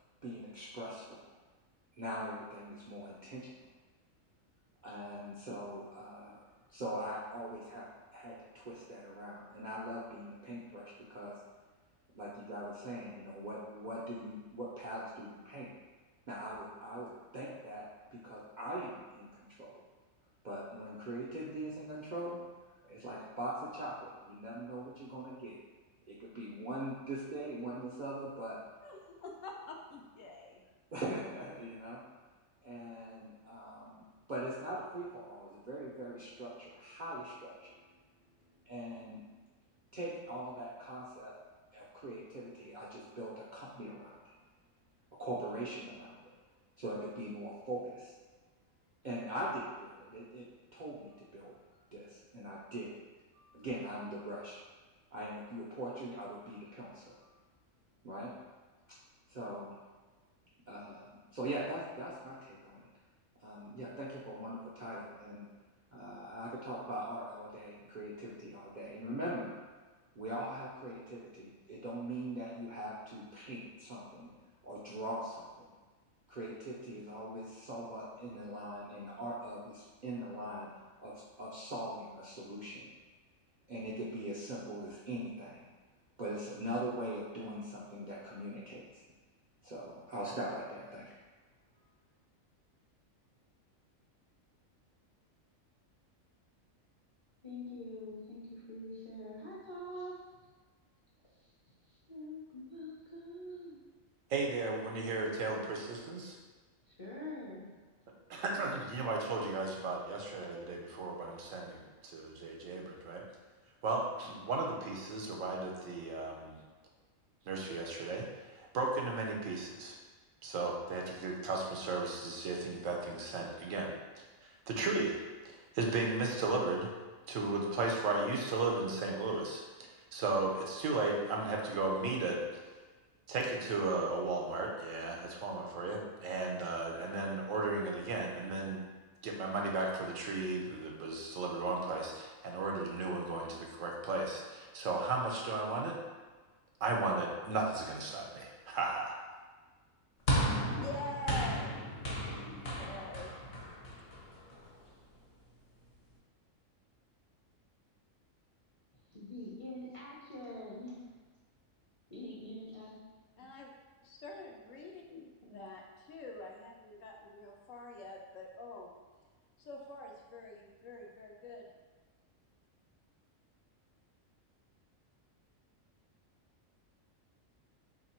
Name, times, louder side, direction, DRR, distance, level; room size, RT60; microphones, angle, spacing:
voice 1, 0.2-1.3 2.0-3.5 4.8-6.4 6.7-7.9 8.1-11.4 12.1-15.7 16.3-17.8 18.1-19.8 20.4-22.4 22.9-25.6 26.1-28.6 30.9-32.0 32.6-37.7 38.7-39.2 39.9-41.4 41.7-44.3 45.2-46.3 46.8-48.1 49.0-50.5 50.7-51.6 51.9-52.9 53.3-54.6 55.1-57.3 58.0-58.3 59.3-59.8 60.7-62.9 63.4-65.5 65.9-69.5 70.2-74.3 74.6-75.7 76.3-80.7 81.0-82.9 83.7-85.6 86.2-88.8 89.6-91.1, right 1 dB, 55° right, -7 dB, 0.5 m, -42 dB
voice 2, 28.8-30.6 150.8-151.7 152.2-153.3 163.4-163.7 164.0-165.3 165.5-165.8 166.1-168.9 169.6-171.7, left 2 dB, 75° left, 0 dB, 1.0 m, -45 dB
voice 3, 97.4-100.2 101.4-101.5 101.9-103.8 106.9-107.7 159.1-161.1 162.1-163.0 163.3-163.5 165.4-165.6, left 1 dB, 30° left, -6 dB, 0.7 m, -45 dB
voice 4, 104.3-106.4 108.3-113.2 113.8-116.6 117.5-118.3 118.5-120.0 120.4-126.9 127.3-132.4 133.3-138.9 139.2-146.0 146.8-149.2, right 3 dB, 75° right, 0 dB, 1.0 m, -35 dB
sound 1, 150.3-154.7, equal, 55° left, 1.3 m, -35 dB
3.2 x 2.8 x 4.3 m, 1.3 s
omnidirectional pair, 1.4 m